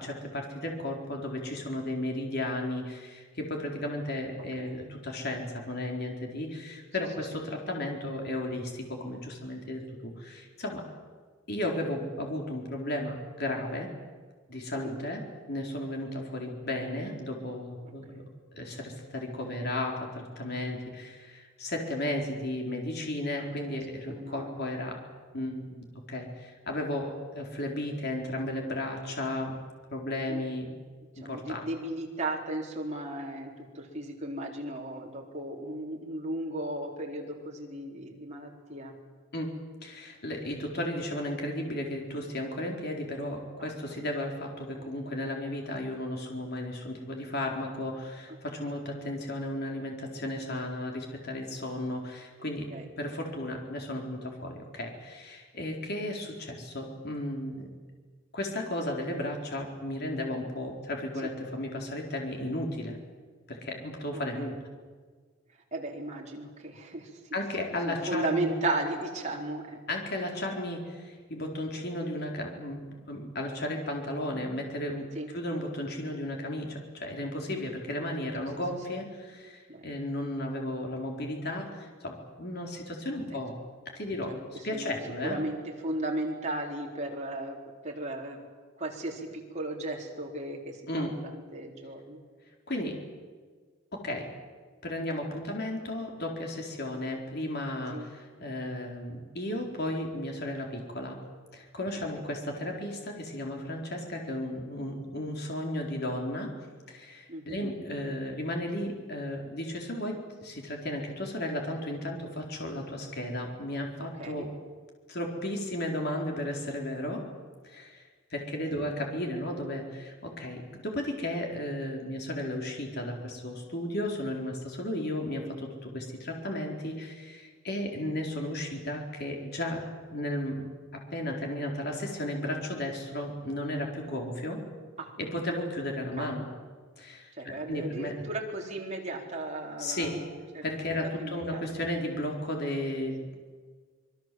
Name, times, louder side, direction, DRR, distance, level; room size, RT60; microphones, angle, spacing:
voice 1, 0.0-10.8 11.5-13.9 14.5-25.0 25.3-29.5 29.9-30.7 31.2-31.6 39.3-39.5 39.8-52.7 53.0-57.7 58.3-63.0 63.5-64.6 67.3-68.5 69.9-83.6 83.9-84.4 84.6-85.4 90.9-91.1 92.7-93.0 93.9-94.3 94.8-101.2 101.5-106.5 106.9-114.5 115.1-117.2 117.6-118.0 118.3-130.6 130.9-134.6 135.2-136.5 137.0-138.1 139.8-140.1 140.6-143.3, left 1 dB, 50° left, 1 dB, 4.3 m, -34 dB
voice 2, 17.8-18.2 23.4-23.8 24.1-24.6 30.3-30.5 31.1-38.9 43.6-44.1 44.7-45.3 48.5-48.7 52.7-52.9 61.2-61.3 64.1-64.2 65.7-67.2 67.8-69.8 75.1-75.3 79.7-79.9 84.3-85.0 85.2-85.6 85.8-87.6 87.8-88.4 88.8-92.2 97.9-98.1 102.0-102.2 107.3-107.7 114.0-114.5 118.8-118.9 135.0-135.1 136.2-136.3 137.4-140.8 141.2-141.6, right 2 dB, 35° right, 0 dB, 4.2 m, -36 dB
26.0 x 22.0 x 7.8 m, 1.5 s
head